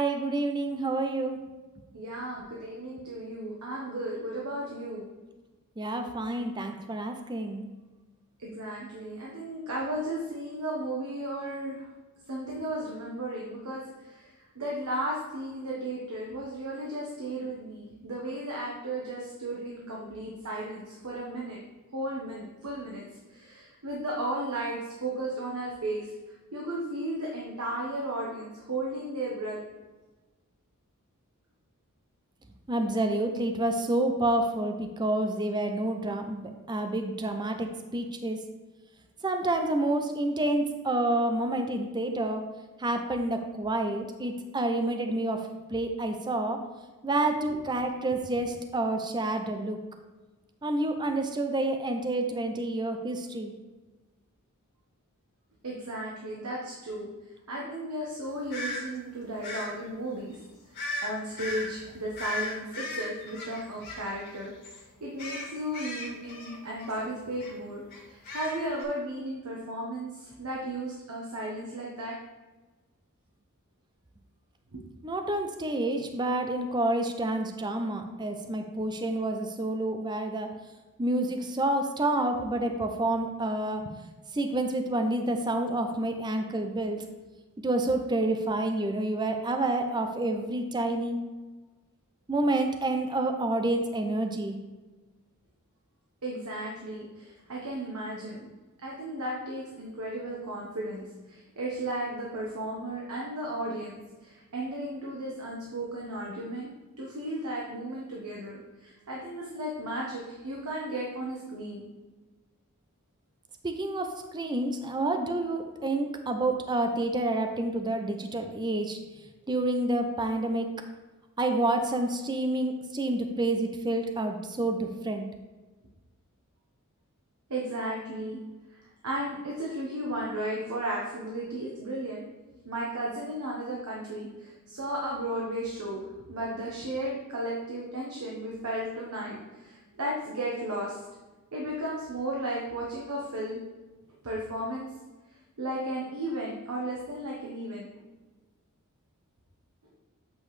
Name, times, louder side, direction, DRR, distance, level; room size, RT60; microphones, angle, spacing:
voice 1, 0.0-1.4 5.8-7.7 32.7-38.4 39.2-42.4 42.8-45.4 45.7-46.6 47.0-49.8 50.6-53.5 75.0-80.5 81.0-83.9 84.3-87.0 87.6-91.2 92.3-94.6 113.6-119.0 119.5-120.7 121.4-125.3, right 2 dB, 20° right, 5 dB, 0.5 m, -28 dB
voice 2, 1.9-5.0 8.4-11.9 12.3-21.6 21.9-23.0 23.3-26.1 26.5-29.6 55.6-57.1 57.5-60.4 60.7-72.1 74.7-74.8 96.2-98.5 98.8-104.0 104.2-106.7 107.0-111.8 127.5-128.4 128.7-132.2 132.6-141.0 141.5-143.6 144.2-144.9 145.6-147.9, right 1 dB, 80° right, -3 dB, 1.2 m, -35 dB
sound 1, 58.5-58.8 59.4-59.7 60.7-61.1 61.4-61.7 62.1-64.4 64.6-64.8 65.2-67.0 67.4-67.5 67.9-68.8, left 2 dB, 45° left, 1.9 m, -36 dB
8.4 x 5.1 x 3.2 m, 1.2 s
head